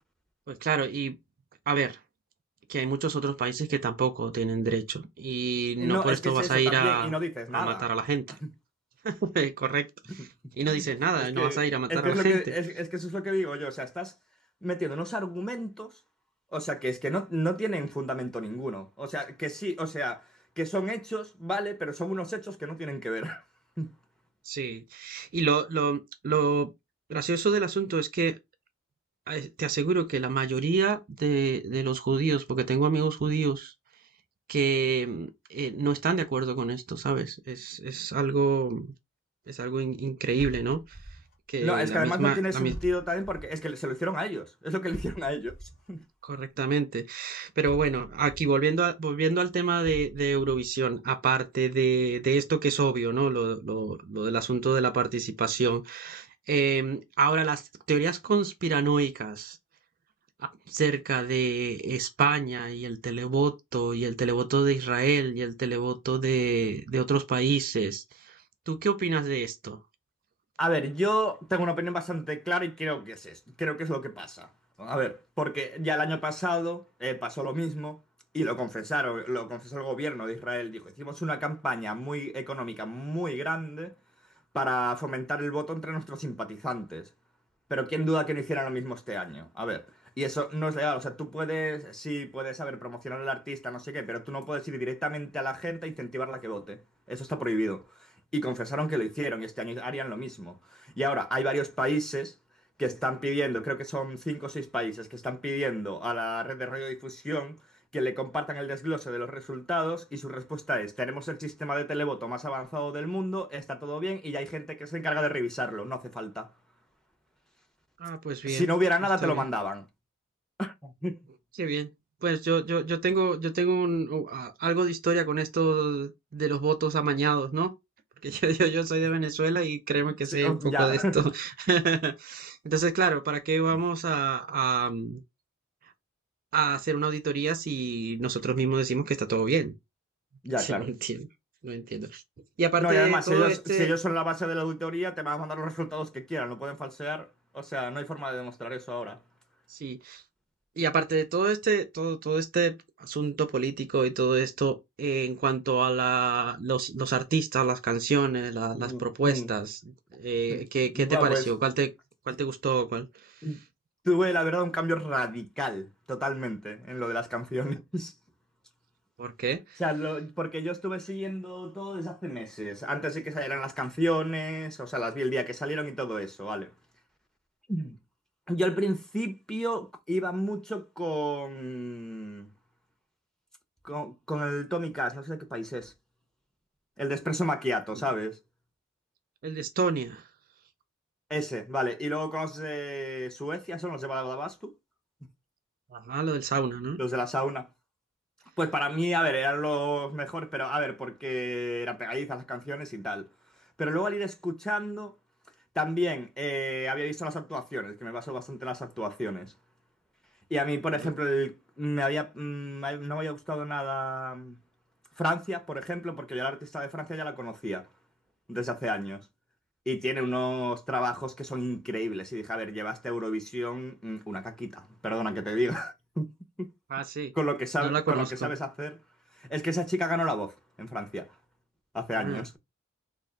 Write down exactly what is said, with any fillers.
Pues claro, y a ver, que hay muchos otros países que tampoco tienen derecho y no No, por es que esto es vas a eso ir también, y a, no dices a matar a nada. la gente. Correcto. Y no dices nada, Es no vas a ir a que, es matar a que la es lo que, gente. es, es que eso es lo que digo yo. O sea, estás metiendo unos argumentos, o sea, que es que no, no tienen fundamento ninguno. O sea, que sí, o sea, que son hechos, vale, pero son unos hechos que no tienen que ver. Sí. Y lo, lo, lo gracioso del asunto es que eh, te aseguro que la mayoría de, de los judíos, porque tengo amigos judíos que eh, no están de acuerdo con esto, ¿sabes? Es, es algo, es algo in- increíble, ¿no? No, Que es que la además no misma, tiene la mi- sentido también porque es que se lo hicieron a ellos. Es lo que le hicieron a ellos. correctamente. Pero bueno, aquí volviendo a- volviendo al tema de, de Eurovisión, aparte de, de esto que es obvio, ¿no? Lo, lo- lo del asunto de la participación. eh, ahora, las teorías conspiranoicas acerca de España y el televoto y el televoto de Israel y el televoto de, de otros países. ¿Tú qué opinas de esto? A ver, yo tengo una opinión bastante clara y creo que es esto. Creo que es lo que pasa. A ver, porque ya el año pasado eh, pasó lo mismo y lo confesaron, lo confesó el gobierno de Israel. Dijo, hicimos una campaña muy económica, muy grande para fomentar el voto entre nuestros simpatizantes. Pero quién duda que no hicieran lo mismo este año. A ver, y eso no es legal. O sea, tú puedes, sí, puedes saber promocionar al artista, no sé qué, pero tú no puedes ir directamente a la gente a incentivarla a que vote. Eso está prohibido. Y confesaron que lo hicieron y este año harían lo mismo. Y ahora hay varios países que están pidiendo, creo que son cinco o seis países, que están pidiendo a la red de radiodifusión que le compartan el desglose de los resultados y su respuesta es, tenemos el sistema de televoto más avanzado del mundo, está todo bien y ya hay gente que se encarga de revisarlo, no hace falta. Ah, pues Si no bien, hubiera nada, te está lo bien. mandaban. Qué bien. Pues yo, yo, yo tengo, yo tengo un- u- a- algo de historia con esto de los votos amañados, ¿no? Porque yo, yo, yo soy de Venezuela y créeme que Sí, sé un oh, poco de ya. esto. Entonces, claro, ¿para qué vamos a, a, a hacer una auditoría si nosotros mismos decimos que está todo bien? Ya, No claro. entiendo, no entiendo. Y No, aparte y de además, si todo ellos, si ellos este, son la base de la auditoría, te van a mandar los resultados que quieran, lo pueden falsear. O sea, no hay forma de demostrar eso ahora. sí. Y aparte de todo este, todo, todo este asunto político y todo esto, eh, en cuanto a la, los, los artistas, las canciones, la- las Mm, mm. propuestas, eh, ¿qué, qué te Buah, pareció? pues ¿Cuál te, cuál te gustó? ¿Cuál? tuve, la verdad, un cambio radical, totalmente, en lo de las canciones. ¿Por qué? O sea, lo- porque yo estuve siguiendo todo desde hace meses, antes de que salieran las canciones, o sea, las vi el día que salieron y todo eso, ¿vale? Yo al principio iba mucho con, con, con el Tommy Cash, no sé de qué país es. El de Espresso Macchiato, ¿sabes? El de Estonia. Ese, vale. Y luego con los de Suecia, son los de Badabastu, Ajá, lo del sauna, ¿no? los de la sauna. Pues para mí, a ver, eran los mejores, pero a ver, porque eran pegadizas las canciones y tal. Pero luego al ir escuchando, también eh, había visto las actuaciones, que me basó bastante en las actuaciones. Y a mí, por ejemplo, el- me había, mm, no me había gustado nada mm, Francia, por ejemplo, porque yo la artista de Francia ya la conocía desde hace años. Y tiene unos trabajos que son increíbles. Y dije, a ver, llevaste a Eurovisión mm, una caquita, perdona que te diga. Ah, sí. Con lo que No sabe, la con lo que conozco. sabes hacer. Es que esa chica ganó La Voz en Francia hace Mm. años.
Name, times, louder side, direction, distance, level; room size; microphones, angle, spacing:
voice 1, 0.5-1.1 1.7-2.0 2.7-7.1 7.5-8.2 9.0-9.9 10.1-10.3 10.6-12.4 24.5-26.7 27.1-28.3 29.3-33.7 34.5-38.9 39.5-40.8 41.5-42.7 46.2-57.6 57.9-59.6 60.7-68.3 68.7-69.8 118.0-118.7 119.2-119.4 121.6-121.9 122.2-127.7 128.2-135.2 136.5-139.7 140.6-141.3 141.6-142.2 142.6-143.9 149.7-150.2 150.8-159.8 160.1-161.9 162.3-163.1 169.2-169.6 189.4-190.2 195.9-197.0 211.0-211.1 226.9-227.3 227.8-228.5 232.1-232.4, right 5 dB, 45° right, 0.4 m, -27 dB
voice 2, 5.8-7.9 8.4-8.5 10.1-10.9 11.2-11.6 11.9-14.1 14.6-15.9 16.5-20.2 20.6-23.4 23.8-23.9 41.6-45.5 45.9-46.0 70.6-74.5 74.8-78.0 78.3-83.9 84.5-87.1 87.7-89.9 90.2-96.8 97.1-97.8 98.3-102.3 102.8-107.6 107.9-116.5 118.5-119.9 120.6-121.2 128.6-128.7 130.3-131.2 133.7-133.8 140.4-140.9 142.8-147.3 147.5-149.2 158.7-159.5 160.5-160.6 160.9-161.5 162.3-162.4 163.4-163.6 164.0-168.1 169.8-176.7 177.7-178.0 178.5-182.5 183.8-185.9 187.0-188.4 191.3-194.7 197.0-197.7 198.6-203.3 203.8-205.1 205.8-209.5 210.5-214.6 215.2-217.9 218.5-219.2 219.9-226.3 226.6-226.7 227.3-229.0 229.4-231.3 231.9-232.6, equal, 5° left, 0.6 m, -31 dB
sound 1, 40.4-41.3 42.7-43.6 44.9-45.9 47.6-48.5 49.8-50.7, right 1 dB, 50° left, 2.4 m, -42 dB
3.3 x 2.4 x 3.7 m
head